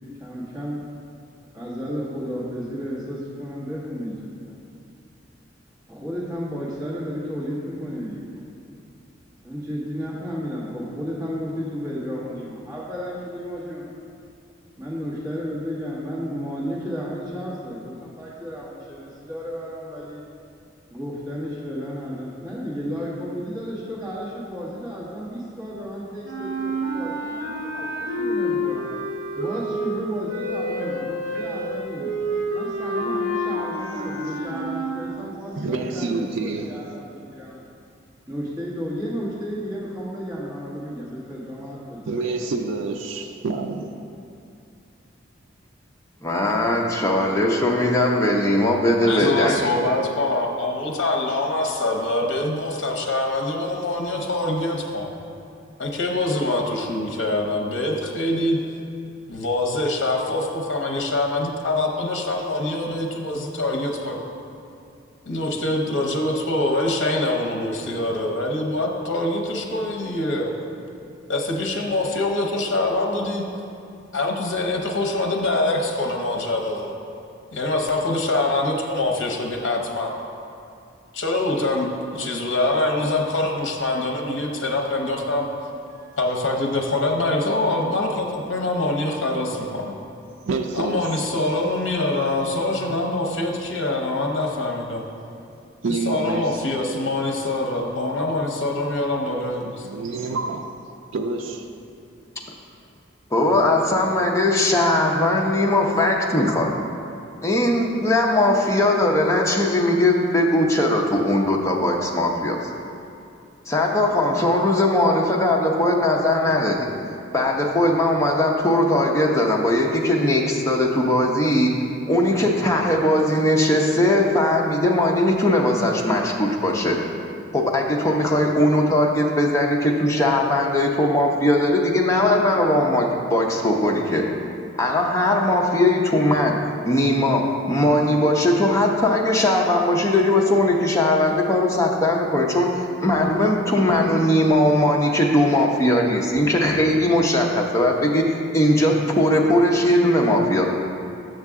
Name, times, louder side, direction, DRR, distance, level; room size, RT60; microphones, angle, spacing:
voice 1, 0.2-0.8 1.5-4.5 5.9-8.3 9.4-13.9 14.8-20.2 20.9-28.9 29.3-32.1 32.5-37.6 38.3-42.2, equal, 20° right, -8 dB, 1.5 m, -32 dB
sound 1, 26.2-34.9, equal, 55° right, 1.5 m, -28 dB
voice 2, 35.5-36.8 42.1-43.9 86.0-86.1 90.5-91.1 91.6-91.7 92.5-92.6 94.3-94.5 95.8-96.6 99.8-100.7 101.1-101.7, right 3 dB, 80° right, 3 dB, 0.4 m, -28 dB
voice 3, 46.2-49.7 103.3-106.7 107.4-112.6 113.7-116.8 117.3-121.7 122.1-127.0 127.5-134.2 134.8-136.5 136.8-148.2 148.5-150.7, left 1 dB, 15° left, -1 dB, 0.6 m, -19 dB
voice 4, 49.1-55.1 55.8-58.6 59.3-64.2 65.3-70.5 71.3-73.4 74.1-76.9 77.5-80.1 81.1-85.5 86.2-89.9 90.7-95.0 95.8-99.9, left 2 dB, 70° left, 1 dB, 0.7 m, -24 dB
6.6 x 6.6 x 3.6 m, 2.6 s
head